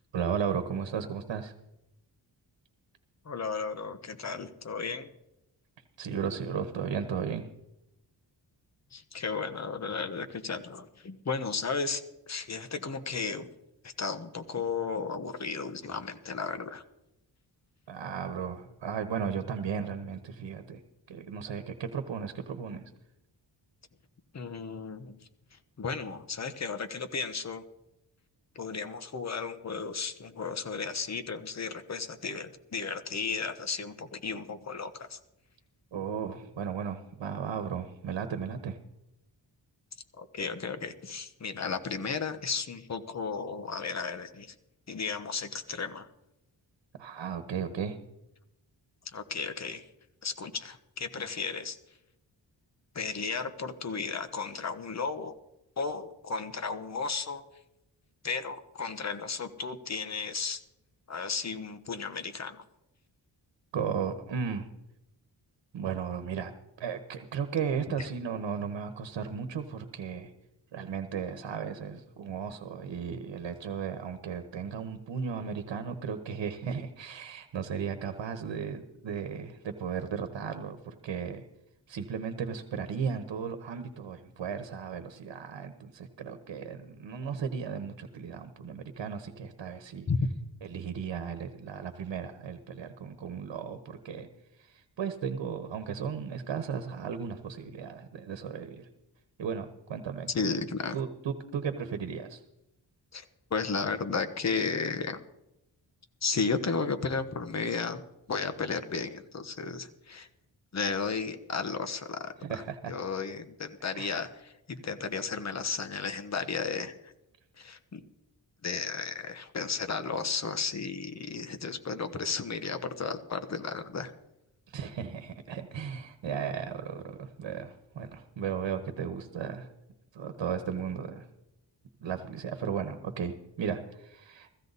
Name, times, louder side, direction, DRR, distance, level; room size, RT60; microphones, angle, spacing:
voice 1, 0.1-1.5 6.0-7.5 17.9-20.8 21.1-22.8 35.9-38.8 47.0-48.0 63.7-64.7 65.7-66.5 66.8-70.3 70.7-81.4 81.9-90.1 90.6-94.3 94.6-98.9 99.4-100.3 100.9-102.4 112.4-112.9 113.9-114.2 124.7-129.7 130.1-131.3 132.0-134.5, right 7 dB, 85° right, 9 dB, 1.2 m, -35 dB
voice 2, 3.2-5.1 8.9-12.0 12.3-13.5 13.8-16.8 24.3-25.2 25.8-27.6 28.5-35.2 40.2-44.5 44.9-46.1 49.1-49.9 50.2-51.8 52.9-55.3 55.8-57.4 58.2-60.6 61.1-62.6 90.1-90.3 100.3-100.9 103.1-103.2 103.5-105.2 106.2-108.0 108.3-110.3 110.7-112.3 112.9-117.1 117.6-118.0 118.6-124.1, left 5 dB, 40° left, 9 dB, 1.1 m, -34 dB
15.5 x 15.5 x 4.1 m, 0.89 s
wide cardioid pair, 130°, 43 cm